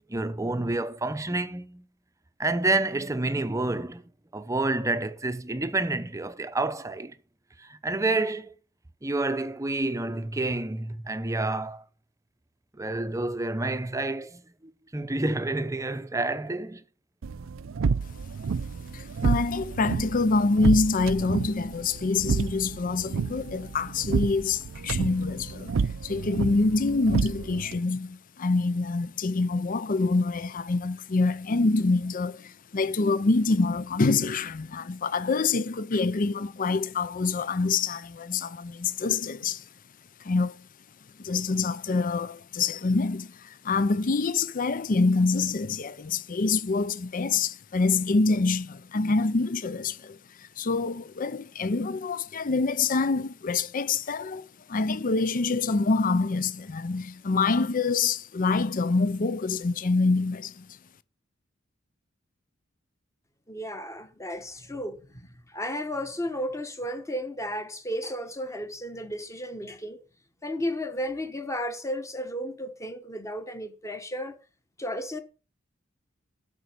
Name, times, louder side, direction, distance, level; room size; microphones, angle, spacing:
voice 1, 0.1-1.8 2.4-4.0 4.3-7.1 7.7-8.5 9.0-11.8 12.8-14.4 14.9-16.8, right 2 dB, 15° right, 0.7 m, -28 dB
sound 1, 17.2-27.8, right 5 dB, 85° right, 0.5 m, -30 dB
voice 2, 18.9-39.6 40.2-40.6 41.2-60.7, left 3 dB, 45° left, 0.6 m, -26 dB
voice 3, 63.5-70.0 70.4-74.4 74.8-75.2, equal, 15° left, 1.2 m, -34 dB
12.5 x 5.1 x 6.7 m
head